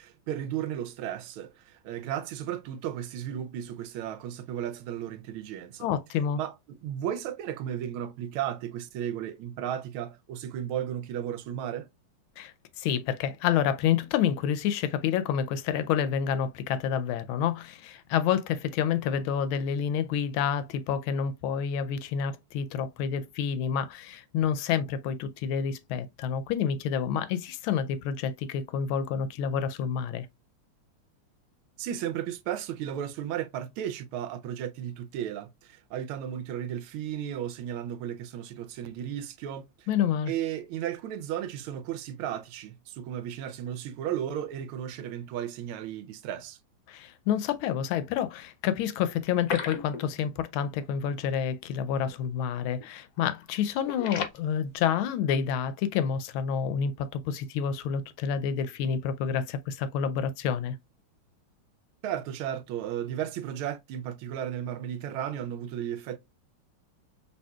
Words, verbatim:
per ridurne lo stress, ehm, grazie soprattutto a questi sviluppi su questa consapevolezza della loro intelligenza. Ottimo. Ma vuoi sapere come vengono applicate queste regole in pratica o se coinvolgono chi lavora sul mare? Sì, perché allora, prima di tutto mi incuriosisce capire come queste regole vengano applicate davvero, no? A volte effettivamente vedo delle linee guida, tipo che non puoi avvicinarti troppo ai delfini, ma non sempre poi tutti le rispettano. Quindi mi chiedevo, ma esistono dei progetti che coinvolgono chi lavora sul mare? Sì, sempre più spesso chi lavora sul mare partecipa a progetti di tutela, aiutando a monitorare i delfini o segnalando quelle che sono situazioni di rischio. Meno male. E in alcune zone ci sono corsi pratici su come avvicinarsi in modo sicuro a loro e riconoscere eventuali segnali di stress. Non sapevo, sai, però capisco effettivamente poi quanto sia importante coinvolgere chi lavora sul mare, ma ci sono, uhm, già dei dati che mostrano un impatto positivo sulla tutela dei delfini proprio grazie a questa collaborazione? Certo, certo, eh, diversi progetti, in particolare nel Mar Mediterraneo, hanno avuto degli effetti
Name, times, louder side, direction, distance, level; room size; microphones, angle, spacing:
voice 1, 0.0-5.9 6.3-11.9 31.8-39.9 40.3-46.6 62.0-66.2, right 10 dB, 85° right, 1.4 m, -34 dB
voice 2, 5.8-6.4 12.4-30.3 39.9-40.3 46.9-60.8, left 8 dB, 80° left, 1.4 m, -28 dB
sound 1, 49.2-50.5 50.8-50.9 51.2-51.3 51.9-52.2 52.5-52.8 53.2-54.4, left 5 dB, 65° left, 1.0 m, -35 dB
5.4 x 2.9 x 2.2 m
omnidirectional pair, 2.3 m